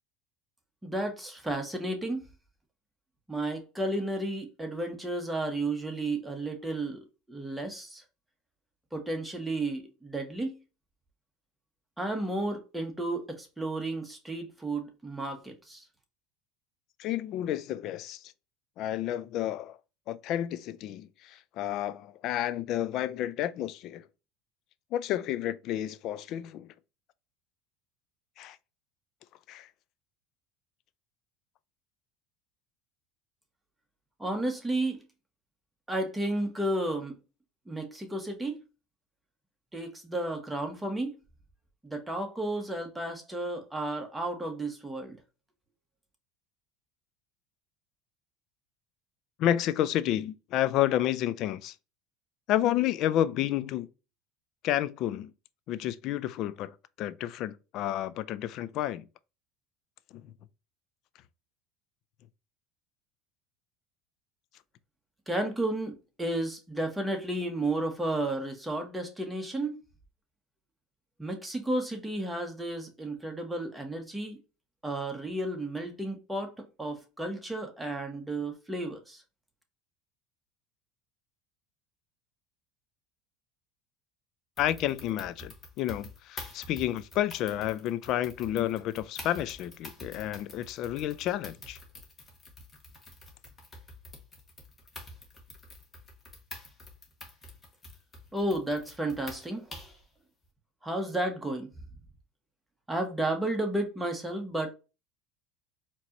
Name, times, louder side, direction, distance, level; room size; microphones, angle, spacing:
voice 1, 0.8-2.3 3.3-8.0 8.9-10.6 12.0-15.8 34.2-35.0 35.9-37.1 37.7-38.5 39.7-41.2 41.8-45.2 65.3-69.8 71.2-74.4 74.8-79.2 98.3-99.7 100.8-101.7 102.9-104.7, right 1 dB, 10° right, 1.2 m, -32 dB
voice 2, 17.0-18.2 18.8-19.8 20.1-24.0 24.9-26.7 28.4-28.6 29.5-29.7 49.4-51.7 52.5-53.9 54.6-55.3 55.7-59.0 84.6-91.8, left 12 dB, 55° left, 0.4 m, -30 dB
Computer Typing, 84.6-100.0, left 2 dB, 25° left, 1.4 m, -47 dB
4.4 x 2.9 x 2.6 m
supercardioid pair, 100°, 0 cm